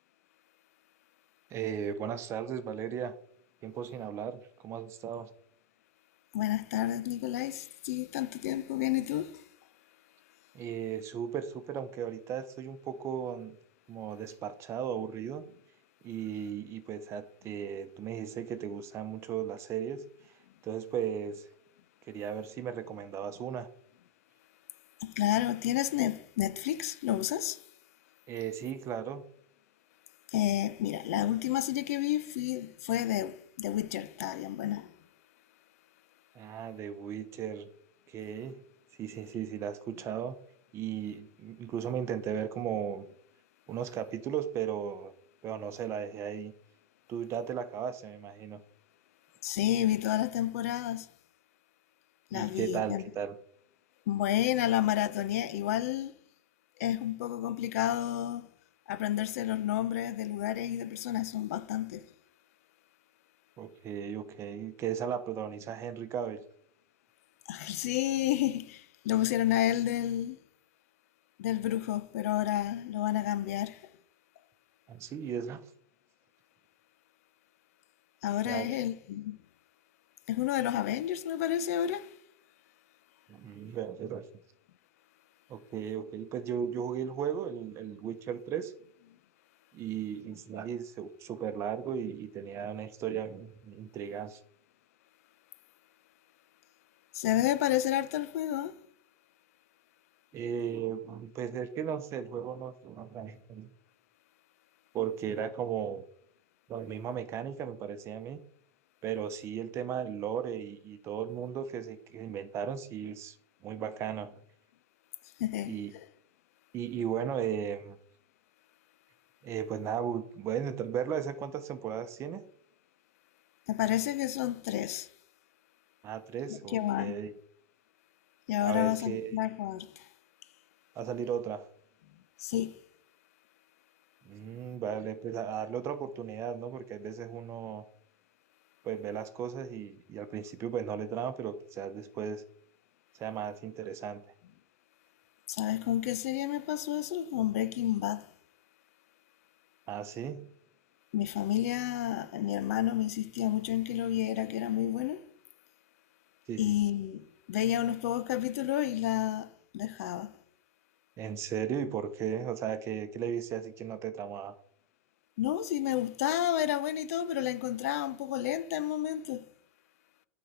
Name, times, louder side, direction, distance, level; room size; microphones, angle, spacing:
voice 1, 1.5-3.1 3.6-5.3 10.5-13.6 13.9-15.5 16.0-20.1 20.6-21.5 22.1-23.7 28.3-29.2 36.3-37.7 38.1-38.6 39.0-40.4 40.7-43.0 43.7-45.1 45.4-46.5 47.1-48.6 52.3-53.3 63.6-66.4 74.9-75.6 78.4-78.7 83.3-84.2 85.5-88.7 89.7-94.4 100.3-103.7 104.9-106.1 106.7-108.4 109.0-113.4 113.6-114.4 115.7-115.9 116.7-118.0 119.4-122.4 126.0-127.3 128.6-129.4 130.9-131.7 134.2-137.8 138.8-142.4 143.1-144.2 149.9-150.5 156.5-156.7 161.2-164.5, right 8 dB, 35° right, 0.8 m, -36 dB
voice 2, 6.3-9.4 25.0-27.6 30.3-34.9 49.4-51.1 52.3-53.0 54.1-56.1 56.8-58.5 58.9-62.1 67.5-70.4 71.4-73.8 78.2-79.4 80.3-82.1 97.1-98.7 115.4-115.7 123.7-125.1 126.5-127.2 128.5-130.1 132.4-132.7 145.5-148.3 151.1-155.2 156.6-160.3 165.4-169.4, left 12 dB, 75° left, 0.6 m, -30 dB
9.2 x 4.0 x 5.7 m
supercardioid pair, 130°, 8 cm